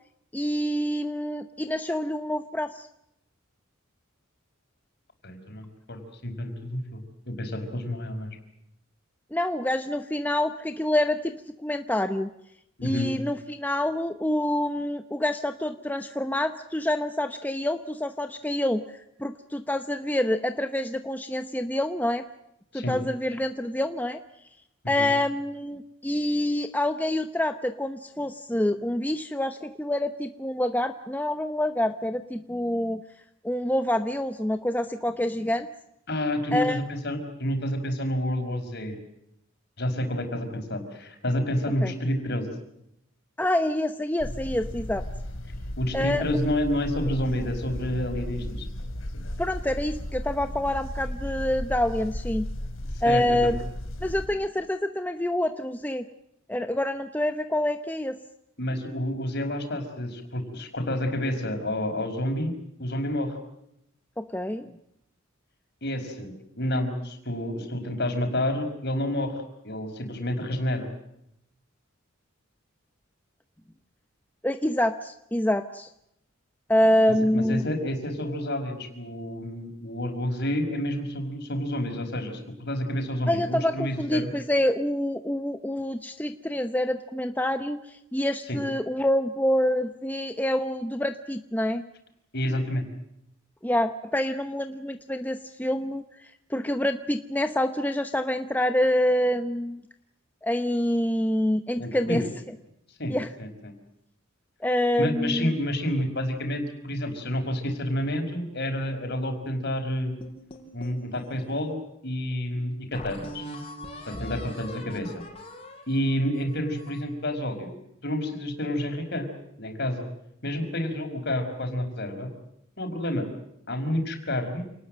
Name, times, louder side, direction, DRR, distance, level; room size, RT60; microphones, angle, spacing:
voice 1, 0.3-2.9 9.3-11.3 11.6-12.3 12.8-22.2 22.7-24.2 24.9-33.0 33.4-35.7 36.5-36.8 41.8-41.9 43.4-45.0 45.9-46.5 49.4-52.5 53.0-53.6 54.0-56.0 56.5-58.2 64.2-64.7 74.4-75.9 76.7-77.7 83.3-91.8 93.6-96.0 96.5-99.8 100.4-102.2 103.1-103.3 104.6-105.5, left 1 dB, 10° left, 7 dB, 0.9 m, -26 dB
voice 2, 5.2-8.4 12.8-13.1 22.7-23.0 25.0-25.1 36.1-39.0 39.8-42.5 45.8-48.7 53.0-53.5 58.6-62.5 62.8-63.4 65.8-70.9 77.2-84.3 88.5-88.6 92.3-92.9 101.8-102.3 103.0-103.7 105.0-110.1 110.7-113.4 114.1-115.1 115.9-117.8 118.0-119.3 119.6-120.1 120.4-122.3 122.8-123.3 123.7-124.6, left 1 dB, 55° left, 5 dB, 5.3 m, -29 dB
sound 1, 44.2-54.3, left 1 dB, 70° left, 2.9 m, -35 dB
sound 2, 110.2-111.8 112.3-112.4 112.9-117.1, left 1 dB, 30° left, 5.8 m, -41 dB
28.5 x 19.5 x 7.8 m, 0.80 s
head